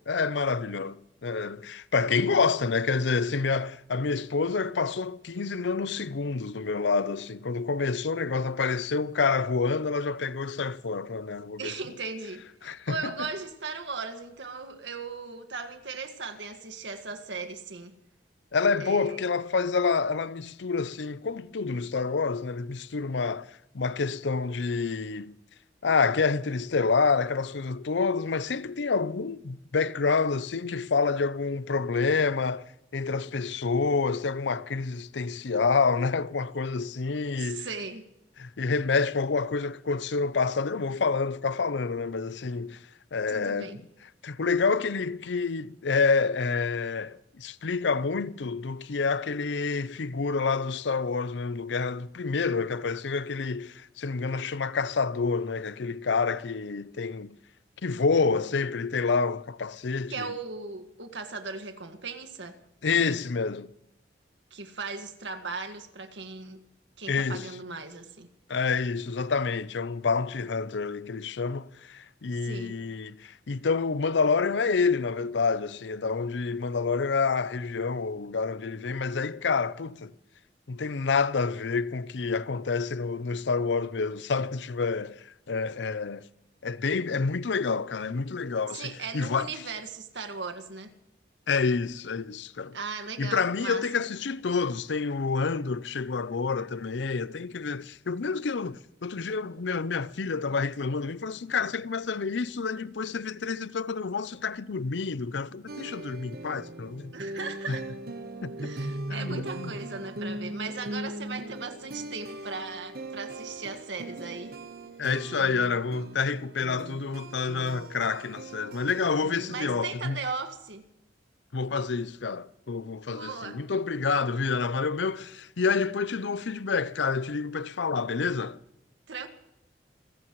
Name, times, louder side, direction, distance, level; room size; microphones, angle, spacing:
voice 1, 0.1-11.8 12.6-13.3 18.5-23.5 23.7-25.4 25.8-32.7 32.9-37.7 38.4-42.8 43.1-43.7 44.2-57.4 57.8-60.3 62.8-63.7 67.1-67.5 68.5-80.1 80.7-86.3 86.6-89.5 91.5-92.8 93.2-107.1 107.7-107.8 108.4-108.7 109.1-109.7 115.0-120.2 121.5-128.6, left 4 dB, 80° left, 0.6 m, -28 dB
voice 2, 11.6-17.9 18.8-19.2 37.4-38.0 43.3-43.8 60.1-62.6 64.5-66.6 67.0-68.3 72.4-72.8 88.7-90.9 92.7-93.8 107.1-107.9 108.6-114.5 119.5-120.8 123.1-123.6 129.1-129.3, right 4 dB, 85° right, 1.8 m, -37 dB
sound 1, 105.7-119.8, right 1 dB, 55° right, 1.1 m, -39 dB
28.5 x 16.0 x 3.1 m
head